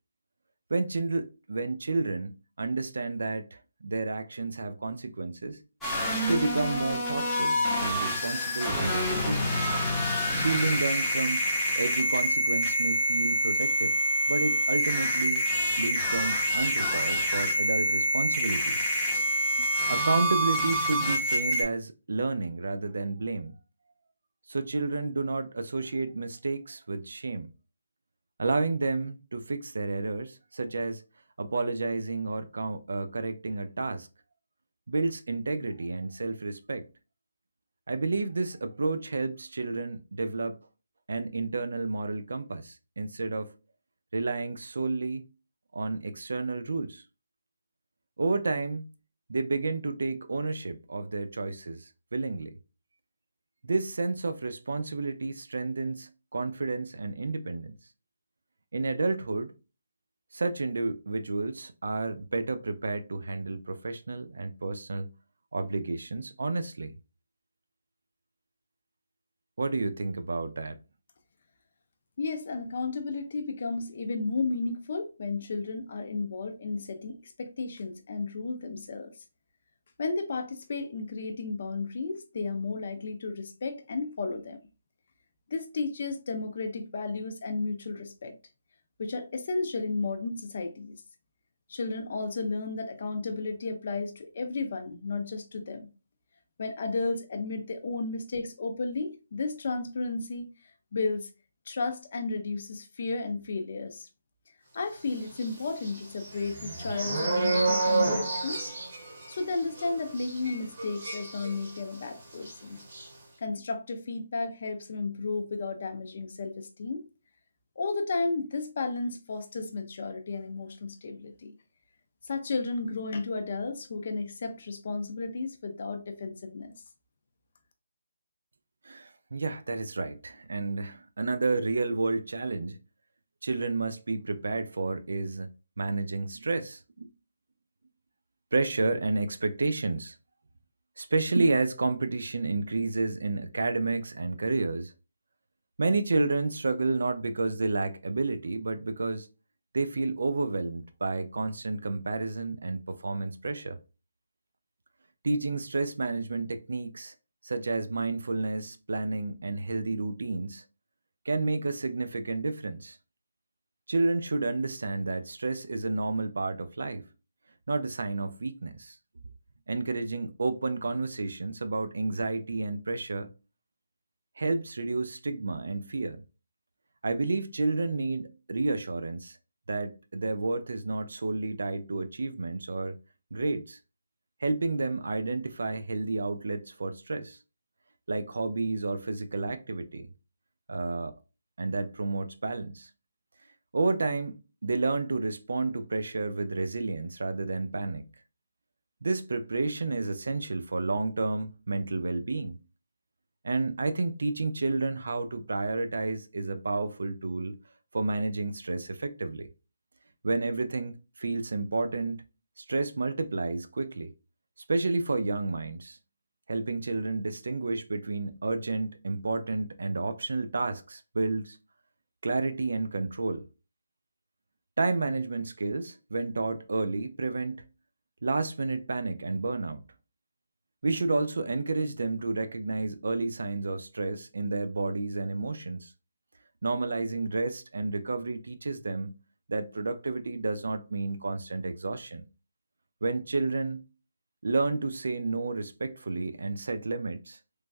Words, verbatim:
When, children when children understand that their actions have consequences, they become more thoughtful and responsible for their actions. Shielding them from every consequence may feel protective, but it ultimately leaves them unprepared for adult responsibility. Accountability should be framed as learning rather than blame, so children do not associate mistakes with shame. Allowing them to fix their errors, such as apologizing or co- uh, correcting a task, builds integrity and self respect. I believe this approach helps children develop an internal moral compass instead of relying solely on external rules. Over time, they begin to take ownership of their choices willingly. This sense of responsibility strengthens confidence and independence. In adulthood, such individuals are better prepared to handle professional and personal obligations honestly. What do you think about that? Yes, and accountability becomes even more meaningful when children are involved in setting expectations and rule themselves. When they participate in creating boundaries, they are more likely to respect and follow them. This teaches democratic values and mutual respect, which are essential in modern societies. Children also learn that accountability applies to everyone, not just to them. When adults admit their own mistakes openly, this transparency builds trust and reduces fear and failures. I feel it's important to separate the child's identity from their actions so they understand that making a mistake does not make them a bad person. Constructive feedback helps them improve without damaging self esteem. All the time, this balance fosters maturity and emotional stability. Such children grow into adults who can accept responsibilities without defensiveness. Yeah, that is right. And another real world challenge children must be prepared for is managing stress, pressure, and expectations, especially as competition increases in academics and careers. Many children struggle not because they lack ability, but because they feel overwhelmed by constant comparison and performance pressure. Teaching stress management techniques such as mindfulness, planning, and healthy routines can make a significant difference. Children should understand that stress is a normal part of life, not a sign of weakness. Encouraging open conversations about anxiety and pressure helps reduce stigma and fear. I believe children need reassurance that their worth is not solely tied to achievements or grades, helping them identify healthy outlets for stress, like hobbies or physical activity, uh, and that promotes balance. Over time, they learn to respond to pressure with resilience rather than panic. This preparation is essential for long term mental well being. And I think teaching children how to prioritize is a powerful tool for managing stress effectively. When everything feels important, stress multiplies quickly, especially for young minds. Helping children distinguish between urgent, important, and optional tasks builds clarity and control. Time management skills, when taught early, prevent last minute panic and burnout. We should also encourage them to recognize early signs of stress in their bodies and emotions. Normalizing rest and recovery teaches them that productivity does not mean constant exhaustion. When children learn to say no respectfully and set limits,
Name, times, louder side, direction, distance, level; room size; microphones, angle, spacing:
voice 1, 0.7-2.3 2.6-5.6 6.3-9.5 10.3-11.4 11.7-13.9 14.3-15.4 15.8-18.9 19.9-23.5 24.5-27.5 28.4-31.0 31.4-34.1 34.9-36.8 37.9-40.6 41.1-43.5 44.1-45.3 45.7-47.0 48.2-48.9 49.3-52.5 53.6-57.8 58.7-59.5 60.3-65.1 65.5-66.9 69.6-70.8 128.8-132.8 133.4-135.5 135.8-137.1 138.5-140.2 141.0-144.9 145.8-149.3 149.7-153.8 155.2-157.1 157.4-160.6 161.3-163.0 163.9-167.0 167.7-169.0 169.7-173.3 174.4-176.2 177.0-179.4 179.7-183.0 183.3-183.8 184.4-187.4 188.1-190.1 190.7-191.1 191.6-192.9 193.7-198.1 199.0-202.6 203.4-207.6 207.9-209.5 210.2-212.2 212.6-214.1 214.7-216.0 216.5-221.6 222.2-223.5 224.8-227.6 228.2-229.8 230.8-235.9 236.6-239.1 239.5-242.3 243.0-243.8 244.4-247.4, right 3 dB, 75° right, 0.4 m, -30 dB
sound 1, 5.8-21.6, equal, 5° left, 0.7 m, -27 dB
voice 2, 72.2-79.1 80.0-84.6 85.5-88.3 89.0-91.0 91.7-95.9 96.6-100.5 100.9-101.3 101.7-104.1 104.7-108.7 109.3-112.8 113.4-117.1 117.8-121.5 122.2-126.7, left 3 dB, 45° left, 0.4 m, -33 dB
sound 2, 105.3-112.0 112.3-112.5 112.8-113.1, right 3 dB, 45° right, 1.0 m, -30 dB
3.2 x 2.2 x 2.4 m
hypercardioid pair, 170°, 0 cm